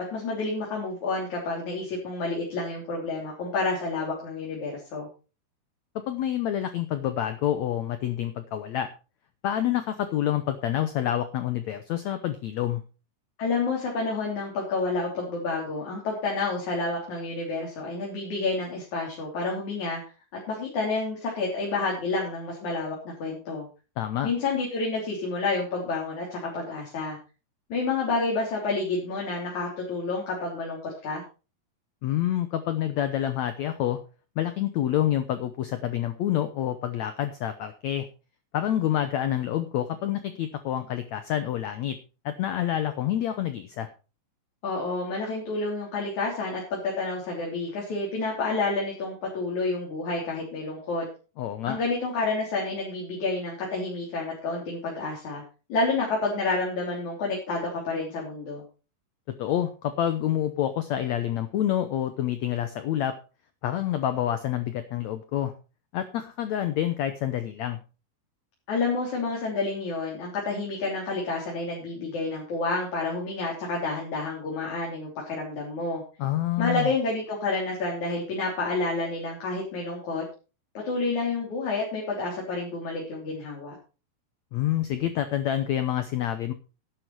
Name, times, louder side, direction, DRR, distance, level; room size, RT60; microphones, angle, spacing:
voice 1, 0.0-5.1 13.4-20.0 20.5-23.7 24.2-27.2 27.7-31.2 44.6-51.1 51.7-55.4 55.7-58.6 68.7-76.0 76.6-80.2 80.9-83.7, left 3 dB, 50° left, -3 dB, 4.4 m, -29 dB
voice 2, 6.1-8.9 9.4-12.8 24.0-24.3 32.0-34.0 34.4-38.1 38.5-41.9 42.2-43.9 51.4-51.8 59.4-63.1 63.6-65.5 65.9-67.8 76.2-76.9 84.5-86.5, left 11 dB, 90° left, 10 dB, 1.5 m, -27 dB
11.5 x 9.8 x 4.6 m, 0.33 s
omnidirectional pair, 4.4 m